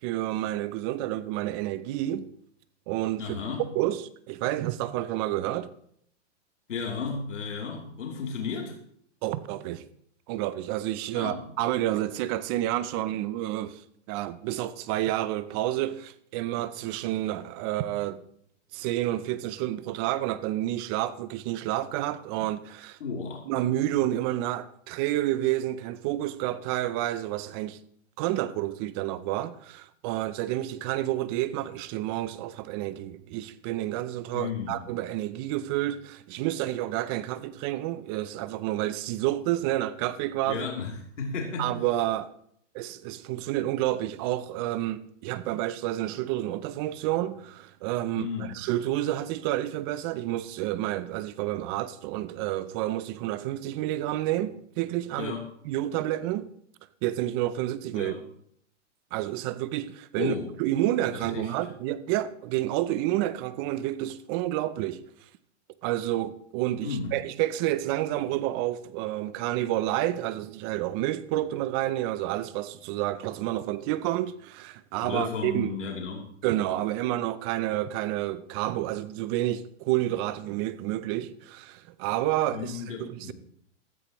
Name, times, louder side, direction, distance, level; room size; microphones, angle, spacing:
voice 1, 0.0-2.3 2.9-3.4 3.7-5.7 9.2-9.8 10.3-13.8 14.1-18.2 18.7-23.0 23.5-27.8 28.2-40.7 41.6-42.3 42.7-55.3 55.6-56.5 57.0-58.1 59.1-60.3 60.6-65.0 65.8-75.8 76.4-83.3, right 14 dB, 20° right, 0.5 m, -29 dB
voice 2, 3.2-3.6 6.7-8.7 11.1-11.4 23.0-23.4 34.3-34.8 40.5-41.7 48.1-48.6 55.2-55.4 57.9-58.2 60.2-60.5 61.3-61.5 66.8-67.1 75.0-76.2 82.5-83.3, left 5 dB, 80° left, 3.2 m, -33 dB
15.5 x 13.5 x 3.0 m
hypercardioid pair, 140°, 37 cm